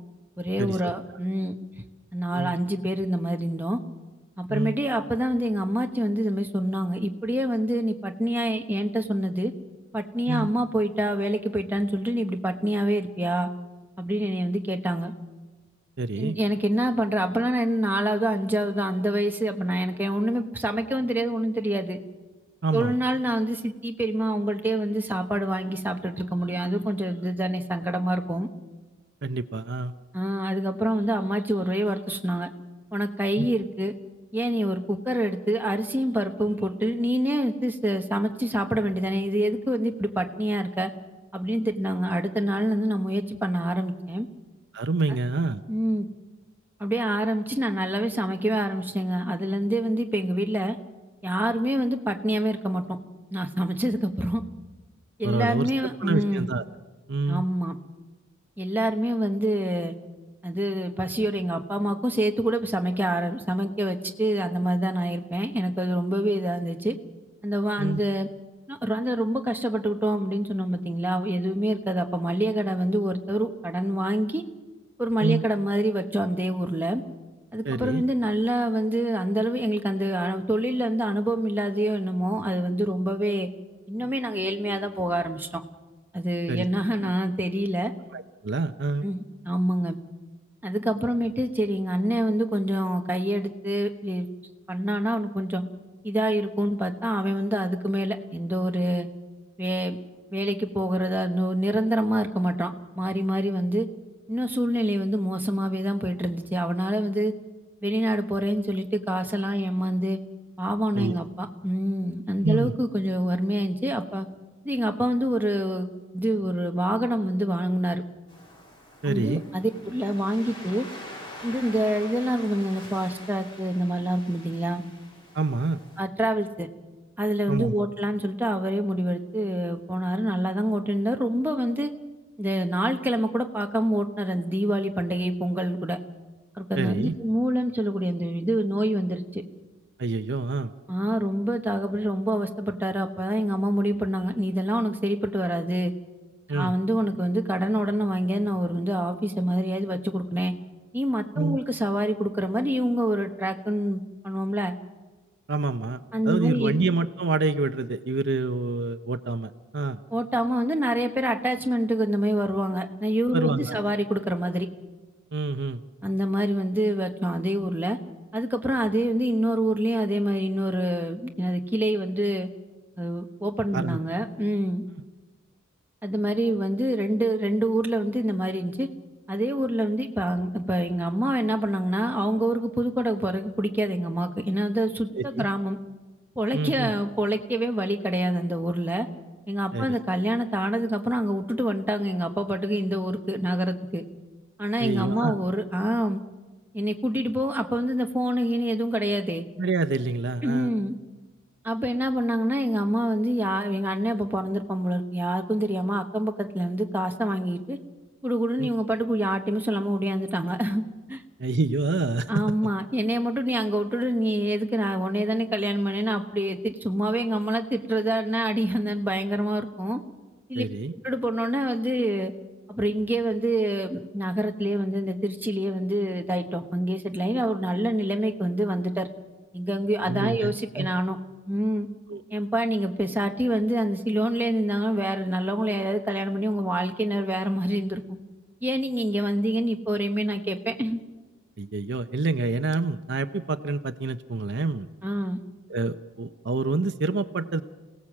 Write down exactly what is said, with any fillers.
ஒரே சரி, ஒரு சரி. ம் நாலு, ம். அஞ்சு பேர் இந்த மாரி இருந்தோம். ம். அப்புறமேட்டு அப்பதான் வந்து எங்க அம்மாச்சி வந்து இது மாரி சொன்னாங்க. "இப்படியே வந்து நீ பட்னியா என்ட்ட சொன்னது, பட்னியா ம். அம்மா போயிட்டா, வேலைக்கு போயிட்டான்னு சொல்லிட்டு நீ இப்படி பட்னியாவே இருப்பியா?" அப்படின்னு என்னைய வந்து கேட்டாங்க. சரி. என் எனக்கு என்ன பண்றது? அப்பலாம் நான் என்ன நாலாவதோ, அஞ்சாவது தான் அந்த வயசு. அப்ப நான் எனக்கு ஒண்ணுமே சமைக்கவும் தெரியாது, ஒண்ணும் தெரியாது. ஆமா. ஒரு நாள் நான் வந்து சித்தி, பெரியம்மா அவங்கள்ட்டயே வந்து சாப்பாடு வாங்கி சாப்பிட்டுட்டு இருக்க முடியும். அதுவும் கொஞ்சம் இதுதானே சங்கடமா இருக்கும். கண்டிப்பா. ஆ. ஆ அதுக்கப்புறம் வந்து அம்மாச்சி ஒரே வார்த்தை சொன்னாங்க. "உனக்கு கை ம். இருக்கு. ஏன் நீ ஒரு குக்கர் எடுத்து அரிசியும், பருப்பும் போட்டு நீனே வந்து ச சமைச்சு சாப்பிட வேண்டியதானே! இது எதுக்கு வந்து இப்படி பட்னியா இருக்க?" அப்படின்னு திட்டினாங்க. அடுத்த நாள்லருந்து நான் முயற்சி பண்ண ஆரம்பிச்சேன். அருமைங்க. ஆ. ம். அப்படியே ஆரம்பிச்சு நான் நல்லாவே சமைக்கவே ஆரம்பிச்சுட்டேங்க. அதுலேருந்தே வந்து இப்ப எங்க வீட்ல யாருமே வந்து பட்னியாவே இருக்க மாட்டோம். நான் சமைச்சதுக்கப்புறம். பரவால்ல. ஒரு எல்லாருமே சிறப்பான ம். விஷயம் தான் அது. ம். ஆமா. எல்லாருமே வந்து அது பசியோட எங்க அப்பா, அம்மாவுக்கும் சேர்த்து கூட இப்ப சமைக்க ஆரம் சமைக்க வச்சுட்டு அந்த மாரி தான் நான் இருப்பேன். எனக்கு அது ரொம்பவே இதா இருந்துச்சு. அந்த வ ம். அந்த ஒரு அந்த ரொம்ப கஷ்டப்பட்டுக்கிட்டோம் அப்படின்னு சொன்னோம் பார்த்தீங்களா? எதுவுமே இருக்காது. அப்ப மளிகை கடை வந்து ஒருத்தர் கடன் வாங்கி ஒரு மளிகை ம். கடை மாதிரி வச்சோம் அதே ஊர்ல. சரி. அதுக்கப்புறம் வந்து நல்லா வந்து அந்த அளவு எங்களுக்கு அந்த அ தொழில்ல வந்து அனுபவம் இல்லாதயோ என்னமோ, அது வந்து ரொம்பவே இன்னுமே நாங்க ஏழ்மையா தான் போக ஆரம்பிச்சுட்டோம். அது சரி, சரி. என்னான்னா தெரியல. ங்களா? ஆ. ம். ஆமாங்க. அதுக்கப்புறமேட்டு சரி எங்க அண்ணன் வந்து கொஞ்சம் கையெடுத்து இ பண்ணான்னா, அவனுக்கு கொஞ்சம் இதா இருக்கும்ன்னு பார்த்தா, அவன் வந்து அதுக்கு மேல எந்த ஒரு வே வேலைக்கு போகிறதா இருந்தோ நிரந்தரமா இருக்க மாட்டான். மாறி, மாறி வந்து இன்னும் சூழ்நிலை வந்து மோசமாவே தான் போயிட்டுருந்துச்சு. அவனால வந்து வெளிநாடு போறேன்னு சொல்லிட்டு காசெல்லாம் ஏமாந்து, பாவம் ஆனா ஐயோ! எங்க அப்பா. ம். அந்த ம். அளவுக்கு கொஞ்சம் வறுமையா இருந்துச்சு. அப்ப வந்து எங்க அப்பா வந்து ஒரு இது ஒரு வாகனம் வந்து வாங்குனாரு. சரி. அந்த அதே ஊர்ல வாங்கிட்டு வந்து இந்த இதெல்லாம் இருக்கும் பாருங்க, இந்த ஃபாஸ்ட் ட்ராக் இந்த மாரிலாம் இருக்கும் பார்த்தீங்களா? ஆமா. அ ட்ராவல்ஸு. அதில வந்து ஆமா. ஓட்டலான்னு சொல்லிட்டு அவரே முடிவெடுத்து போனாரு. நல்லாதாங்க ஓட்டியிருந்தாரு. ரொம்ப வந்து இந்த நாள் கிழமை கூட பார்க்காம ஓட்டுனாரு. அந்த தீபாவளி பண்டிகை, பொங்கல் கூட. அவருக்கு அந்த சரி. வந்து மூலம்ன்னு சொல்லக்கூடிய அந்த இது நோய் வந்துருச்சு. ஐய்யய்யோ! ஆ. ஆ ரொம்ப தாகப்பட்டு ரொம்ப அவஸ்தைப்பட்டாரு. அப்பதான் எங்க அம்மா முடிவு பண்ணாங்க. "நீ இதெல்லாம் உனக்கு சரிப்பட்டு வராது. ம். நான் வந்து உனக்கு வந்து கடன் உடன வாங்கியாவது நான் ஒரு வந்து ஆஃபீஸ மாதிரியாவது வச்சு குடுக்குறேன். நீ ம். மத்தவங்களுக்கு சவாரி குடுக்குற மாரி இவங்க ஒரு ட்ராக்குன்னு பண்ணுவோம்ல, ஆமாமா. அந்த அதாவது இவரு மாரி வண்டிய மட்டும் வாடகைக்கு விடுறது. இவரு ஓ ஓட்டாம. ஆ. ஓட்டாம வந்து நெறைய பேர் அட்டாச்மென்ட்டுக்கு இந்த மாரி வருவாங்க. நான் இவரு வந்து வருவாங்க. ஆமா. சவாரி குடுக்குற மாதிரி. ம், ம். அந்த மாரி வந்து வச்சோம் அதே ஊர்ல. அதுக்கப்புறம் அதே வந்து இன்னொரு ஊர்லயும் அதே மாரி இன்னொரு என்னது கிளை வந்து அ ஓப்பன் பண்ணாங்க. ஆரம்பிச்சு. ம். ம். அது மாரி வந்து ரெண்டு, ரெண்டு ஊர்ல வந்து இந்த மாரி இருந்துச்சு. அதே ஊர்ல வந்து இப்ப அங் இப்ப எங்க அம்மா என்ன பண்ணாங்கன்னா, அவங்க ஊருக்கு புதுக்கோட்டை போறதுக்கு பிடிக்காது எங்க அம்மாவுக்கு. ஏன்னா வந்து அது சுத்த சரி. கிராமம். பொழைக்க ம்ஹ்ம். பொழைக்கவே வழி கிடையாது அந்த ஊர்ல. எங்க அப்பா சரி. அந்த கல்யாணத்த ஆனதுக்கப்புறம் அங்க உட்டுட்டு வந்துட்டாங்க எங்க அப்பா பாட்டுக்கு இந்த ஊருக்கு, நகரத்துக்கு. ஆனா எங்க ஐயய்யோ! அம்மா ஆ. ஒரு ஆ என்னைய கூட்டிட்டு போ அப்ப வந்து இந்த ஃபோனு கீனு எதுவும் கிடையாது. கிடையாது இல்லீங்களா? ஆ. ம். அப்ப என்ன பண்ணாங்கன்னா, எங்க அம்மா வந்து யா எங்க அண்ணன் அப்ப பொறந்திருப்பான் போல இருக்கு. யாருக்கும் தெரியாம அக்கம் பக்கத்துல வந்து காச வாங்கிட்டு, குடு குடுன்னு ம். இவங்க பாட்டுக்கு யார்ட்டயுமே சொல்லாம ஓடியாந்துட்டாங்க. ஐய்யய்யோ! ஆ. ஆமா. என்னைய மட்டும் நீ அங்க விட்டுட்டு நீ எதுக்கு நான் உன்னைய தானே கல்யாணம் பண்ணேன்னு அப்படி திட் சும்மாவே எங்க அம்மாலாம் திட்டுறதா என்ன, அடியா இருந்தான்னு பயங்கரமா இருக்கும். இதுல சரி. விட்டுட்டு போனோனே வந்து அப்புறம் இங்கேயே வந்து நகரத்திலேயே வந்து இந்த திருச்சியிலேயே வந்து இதாயிட்டோம். அங்கேயே செட்டில் ஆகி அவர் நல்ல நிலைமைக்கு வந்து வந்துட்டாரு. எங்கெங்கேயோ அதான் அருமைங்க. யோசிப்பேன் ம். நானும். ம். ம். ஏன்பா நீங்க பெசாட்டி வந்து அந்த சிலோன்லேயே இருந்திருந்தாங்கன்னா, வேற நல்லவங்கள யாராவது கல்யாணம் பண்ணி உங்க வாழ்க்கை நேரம் வேற மாரி இருந்திருக்கும். ஏன் நீங்க இங்க வந்தீங்கன்னு இப்போ வரையுமே நான் கேட்பேன். ஐய்யய்யோ! இல்லங்க. ஏன்னா, நான் எப்படி பார்க்குறேன்னு பார்த்தீங்கன்னு வச்சுக்கோங்களேன், ஆ. அ ஒ அவரு வந்து சிரமப்பட்டது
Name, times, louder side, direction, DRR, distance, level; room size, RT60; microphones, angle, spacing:
voice 1, 0.4-1.8 2.1-3.8 4.4-9.5 9.9-13.5 14.0-15.1 16.2-22.0 22.7-28.5 30.1-32.5 32.9-33.9 34.3-40.9 41.3-44.3 45.7-46.1 46.8-50.8 51.2-52.8 53.3-54.4 55.2-56.5 57.3-57.7 58.6-59.9 60.4-67.0 67.4-68.3 68.7-74.4 75.0-77.0 77.5-83.5 83.9-85.6 86.1-87.9 89.0-90.0 90.6-94.3 94.7-95.6 96.0-99.1 99.6-100.0 100.3-103.9 104.3-107.3 107.8-110.2 110.6-114.3 114.6-115.9 116.1-118.0 119.1-120.9 121.4-124.8 126.0-126.7 127.2-131.9 132.4-136.0 136.5-139.4 140.9-145.9 146.5-150.5 150.9-154.7 156.1-156.8 160.1-164.7 166.0-168.0 168.3-172.5 173.0-174.8 176.0-178.9 179.3-185.8 186.4-189.1 189.5-194.0 194.6-196.2 196.7-199.4 200.4-200.9 201.6-207.8 208.2-210.8 211.1-211.2 212.3-220.0 220.5-220.6 221.0-222.3 222.7-229.1 229.5-231.2 231.5-231.9 232.3-238.2 238.6-241.0 245.0-245.4, right 1 dB, 10° right, 4 dB, 1.1 m, -26 dB
voice 2, 16.0-16.4 22.6-23.0 29.2-29.9 33.4-33.5 44.7-45.6 55.2-55.7 56.0-56.6 57.1-57.4 67.8-68.0 75.2-75.4 77.6-78.0 86.5-86.6 87.0-87.1 88.1-89.0 110.9-111.2 112.4-112.7 119.0-119.4 125.3-125.8 127.5-127.7 136.8-137.1 140.0-140.7 146.5-146.7 151.4-151.6 155.5-156.0 156.3-160.0 163.3-163.8 165.3-165.8 173.7-174.0 185.1-185.4 186.5-186.9 189.7-189.9 194.8-195.4 199.6-200.7 208.6-208.7 211.4-212.4 220.5-220.9 230.1-230.5 230.8-230.9 232.1-232.2 241.6-244.9 245.7-247.6, right 3 dB, 60° right, 11 dB, 0.7 m, -27 dB
Waves surf, 118.3-126.0, left 1 dB, 25° left, 4.5 m, -45 dB
28.5 x 17.5 x 7.4 m, 1.3 s
head